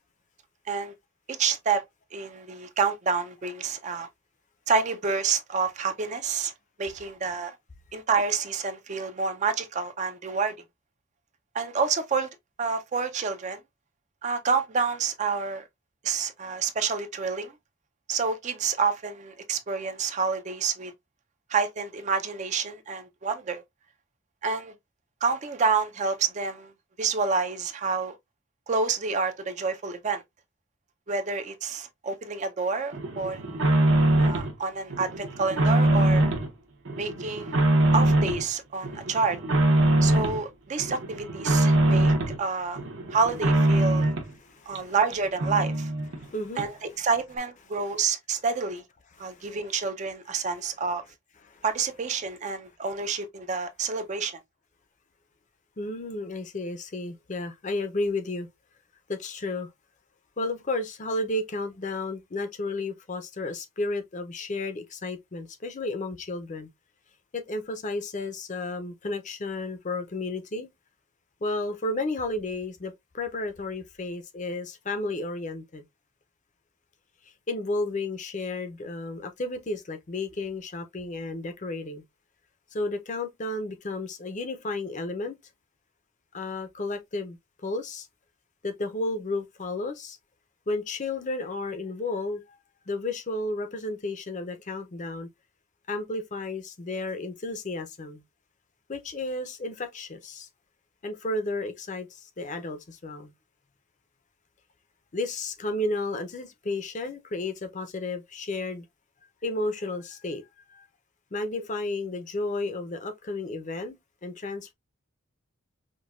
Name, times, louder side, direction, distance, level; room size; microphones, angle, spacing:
voice 1, 1.3-1.8 2.1-4.1 4.7-6.5 6.8-7.6 7.9-10.5 11.5-12.3 12.6-13.6 14.2-15.6 16.0-17.5 18.1-20.9 21.5-23.6 24.4-24.7 25.2-26.7 27.0-28.2 28.7-30.2 31.1-33.5 34.2-36.2 37.0-37.6 37.9-39.4 40.0-42.1 42.4-42.8 43.1-44.1 44.7-45.9 46.6-48.8 49.2-51.0 51.6-54.4, right 5 dB, 35° right, 0.4 m, -28 dB
sound 1, 32.9-34.5 34.9-36.5 36.9-38.5 38.8-40.4 40.8-42.4 42.8-44.3 44.7-44.8 45.1-45.2 45.4-46.3 46.6-46.7, right 1 dB, 65° right, 0.9 m, -23 dB
voice 2, 44.4-44.9 46.2-46.7 49.2-49.5 51.5-51.6 55.8-58.5 59.1-59.7 60.4-66.7 67.3-70.7 71.4-75.8 77.5-82.0 82.7-85.4 86.3-87.4 87.6-88.1 88.6-90.2 90.7-92.6 92.9-95.3 95.9-98.2 98.9-100.5 101.0-103.3 105.1-108.8 109.4-110.4 110.7-110.8 111.3-114.7, left 2 dB, 35° left, 0.5 m, -32 dB
5.1 x 2.2 x 2.3 m
head